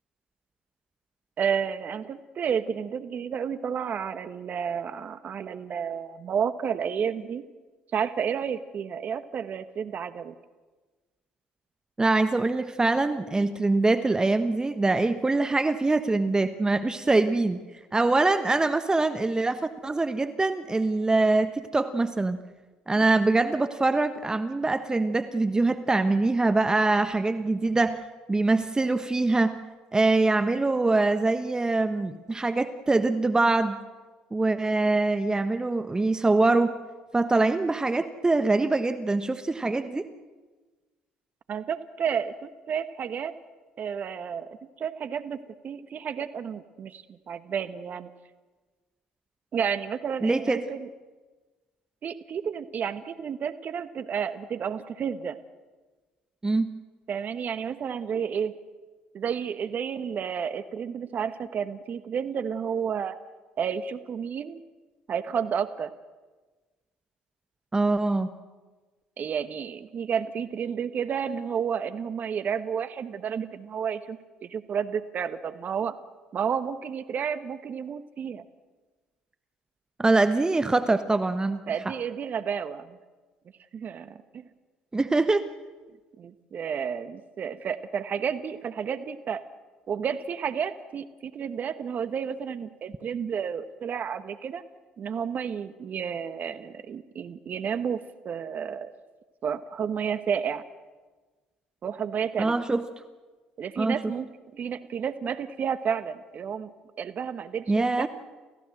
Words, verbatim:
آه، انا شفت ترندات جديده قوي طالعه على ال على المواقع الايام دي. مش عارفه ايه رايك فيها، ايه اكتر ترند عجبك؟ انا عايزه اقول لك فعلا الترندات الايام دي ده ايه، كل حاجه فيها ترندات ما مش سايبين. اولا انا مثلا اللي لفت نظري جدا التيك توك مثلا. انا بجد بتفرج عاملين بقى ترندات فيديوهات تعمليها بقى حاجات جديده بيمثلوا فيها. آه، يعملوا آه، زي آم، حاجات ضد بعض، ويعملوا يصوروا، فطالعين بحاجات غريبه جدا. شفتي الحاجات دي؟ انا شفت شفت شويه حاجات. آه، شفت شويه حاجات، بس في في حاجات انا مش مش عجباني يعني. يعني مثلا ليه الناس كده؟ ال- في في ترند، يعني في ترندات كده بتبقى بتبقى مستفزه. مم. فاهماني؟ يعني مثلا زي ايه؟ زي زي ال- الترند، مش عارفه، كان في ترند اللي هو آه، يشوفوا مين هيتخض اكتر. اه. يعني في كان في ترند كده ان هو ان هما يرعبوا واحد لدرجة ان هو يشوف يشوف ردة فعله. طب ما هو ما هو ممكن يترعب، ممكن يموت فيها. اه، لا دي خطر طبعا، عندك فدي حق. دي غباوة. مش مش مش ف- فالحاجات دي فالحاجات دي ف وبجد في حاجات، في في ترندات اللي هو زي مثلا الترند طلع قبل كده ان هما ي... ي... ي- يناموا في في حوض ميه ساقع، في حوض ميه اه تلج. شفته. ده في اه ناس شفته. ممكن في ن- في ناس ماتت فيها فعلا، اللي هو قلبها ما قدرش ياه. يستحمل.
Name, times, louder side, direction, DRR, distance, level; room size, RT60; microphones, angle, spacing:
voice 1, 1.4-7.4 7.9-10.3 41.5-43.3 43.8-44.5 44.8-48.1 49.5-50.9 52.0-55.4 57.1-58.5 59.1-63.2 63.6-64.6 65.1-65.9 69.2-76.0 76.3-78.4 81.7-83.0 83.7-84.4 86.2-89.4 89.9-94.6 95.0-98.9 99.4-100.6 101.8-102.6 103.6-104.3 104.5-106.7 107.0-108.1, right 7 dB, 50° right, 12 dB, 1.1 m, -31 dB
voice 2, 12.0-17.6 17.9-22.4 22.9-28.0 28.3-29.5 29.9-33.8 34.3-36.7 37.1-40.1 50.2-50.6 56.4-56.7 67.7-68.3 80.0-81.9 84.9-85.4 102.4-102.8 103.8-104.0 107.7-108.1, right 3 dB, 20° right, 11 dB, 1.2 m, -24 dB
29.0 x 15.5 x 7.8 m, 1.3 s
hypercardioid pair, 60°, 4 cm